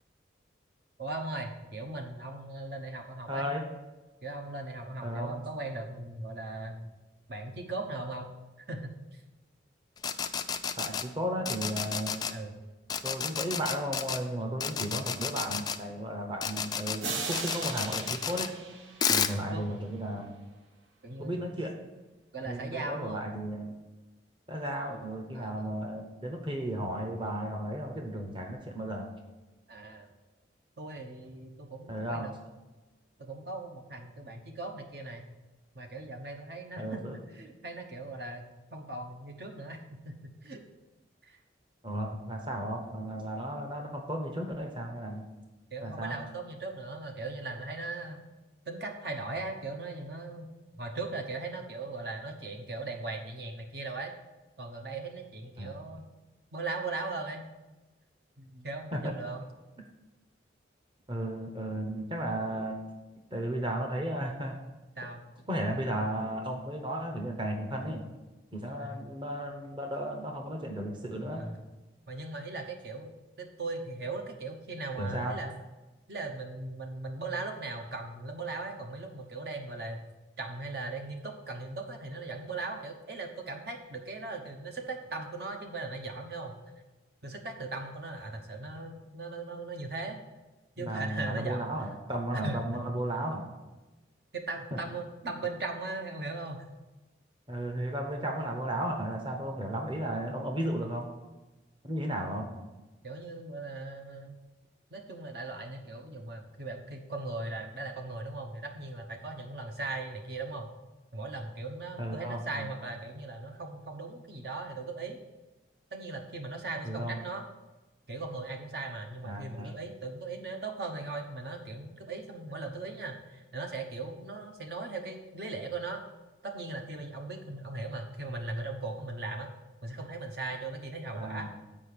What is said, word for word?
Ủa ông ơi, kiểu mình ông lên đại học ông học ấy, Ơi. kiểu ông lên đại học ông học kiểu ông có quen được gọi là bạn chí cốt nào không? Bạn chỉ cốt á thì ờ, Ừ. tôi cũng có ít bạn lắm ông ơi, nhưng mà tôi cũng chỉ có một đứa bạn này gọi là bạn ờ, cũng cũng có một hàng gọi là chỉ cốt ấy, thì còn lại thì Ồ, kiểu như là kiểu cũng biết như nói chuyện. gọi là xã Nhưng mấy giao đứa đúng còn lại không? thì đã ra rồi khi À, nào mà đến lúc thi thì hỏi bài hỏi ấy, chứ bình thường chẳng nói chuyện bao giờ. à tôi thì tôi cũng Phải quen được, không? tôi cũng có một thằng cái bạn chí cốt này kia này, mà kiểu dạo này tôi thấy nó Ờ, tôi, thấy nó kiểu gọi là không còn như trước nữa. ờ, là sao không? Là, là nó, nó nó không tốt như trước nữa hay sao hay là Kiểu là không phải là không sao? tốt như trước nữa, mà kiểu như là tôi thấy nó tính cách thay đổi á, kiểu nó nó hồi trước là kiểu thấy nó kiểu gọi là nói chuyện kiểu đàng hoàng nhẹ nhàng này kia đâu ấy, còn gần đây thấy nói chuyện kiểu À. bố láo bố láo hơn ấy, kiểu không hình dung được không? Ừ, ừ, chắc là tại vì bây giờ nó thấy à, Sao? có thể là bây giờ ông với nó nó kiểu như càng ngày càng thân ấy, thì nó À, nó nó đỡ nó không có nói chuyện được lịch sự nữa. ừ. Mà nhưng mà ý là cái kiểu cái tôi thì hiểu cái kiểu khi nào Kiểu mà ý là sao? ý là mình mình mình bố láo lúc nào cần lúc bố láo ấy, còn mấy lúc mà kiểu đang gọi là trầm hay là đang nghiêm túc cần nghiêm túc ấy, thì nó vẫn bố láo, kiểu ý là tôi cảm thấy được cái đó là nó xuất phát tâm của nó chứ không phải là nó giỡn, hiểu không? Tôi xuất phát từ tâm của nó là à, thật sự nó nó nó, nó, nó như thế, chứ không phải là Là nó nó bố giỡn. láo à? Tâm nó là tâm nó bố láo à? Cái tâm tâm tâm bên trong á, em hiểu không? Ừ, thì tâm bên trong nó là bố láo à? Phải là sao tôi không hiểu lắm, ý là ông, ông ví dụ được không? Nó như thế nào không? Kiểu như là nói chung là đại loại như kiểu ví dụ mà khi bạn khi con người là đã là con người đúng không, thì tất nhiên là phải có những lần sai này kia đúng không, thì mỗi lần kiểu nó Ừ tôi thấy nó sai không. hoặc là kiểu như là nó không không đúng cái gì đó thì tôi góp ý. Tất nhiên là khi mà nó sai tôi sẽ Ừ không trách không. nó, kiểu con người ai cũng sai mà, nhưng mà khi mình góp À. ý tưởng góp ý nếu tốt hơn thì thôi, mà nó kiểu góp ý xong mỗi lần góp ý nha là nó sẽ kiểu nó sẽ nói theo cái lý lẽ của nó. Tất nhiên là khi mà ông biết ông hiểu mà khi mà mình là người trong cuộc mình làm á, mình sẽ không thấy mình sai cho nó chỉ thấy hậu quả. À.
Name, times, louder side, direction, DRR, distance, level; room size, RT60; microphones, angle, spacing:
voice 1, 1.0-3.5 4.2-6.8 7.3-8.3 8.7-9.2 12.3-12.6 19.5-19.8 21.0-21.5 22.3-23.2 25.3-25.7 29.7-30.1 30.8-32.3 33.2-35.3 35.7-39.8 40.0-40.1 40.4-40.6 41.2-41.4 45.7-48.2 48.7-50.5 50.8-54.1 54.6-56.0 56.5-57.5 58.4-59.5 65.0-65.2 68.8-69.0 71.4-71.6 72.1-73.1 73.4-75.6 76.1-80.0 80.4-86.5 87.2-90.2 90.8-91.7 92.3-92.8 94.3-96.7 103.0-104.4 104.9-110.7 111.1-115.2 115.9-117.4 118.1-126.0 126.4-129.5 129.8-131.5, right 3 dB, 60° right, 4 dB, 0.9 m, -38 dB
voice 2, 3.3-3.6 5.0-5.4 10.8-12.3 13.0-18.5 19.1-20.3 21.2-21.7 22.5-23.8 24.5-29.1 31.9-32.3 36.8-37.2 41.8-45.2 45.8-46.1 55.6-55.7 58.9-59.1 61.1-62.8 63.3-64.6 65.5-68.0 68.5-71.4 75.0-75.4 90.8-93.4 94.7-94.8 97.5-101.1 101.8-102.5 112.0-112.7 116.8-117.2 119.2-119.7 131.2-131.5, right 1 dB, 25° right, 2 dB, 0.8 m, -34 dB
canon camera various clicks, 10.0-11.0 11.5-12.3 12.9-14.2 14.6-15.8 16.4-17.0 17.3-18.5 19.0-19.3, left 7 dB, 20° left, 0.3 m, -31 dB
sound 1, 17.0-19.7, right 4 dB, 90° right, 1.0 m, -38 dB
7.6 x 4.9 x 6.6 m, 1.1 s
head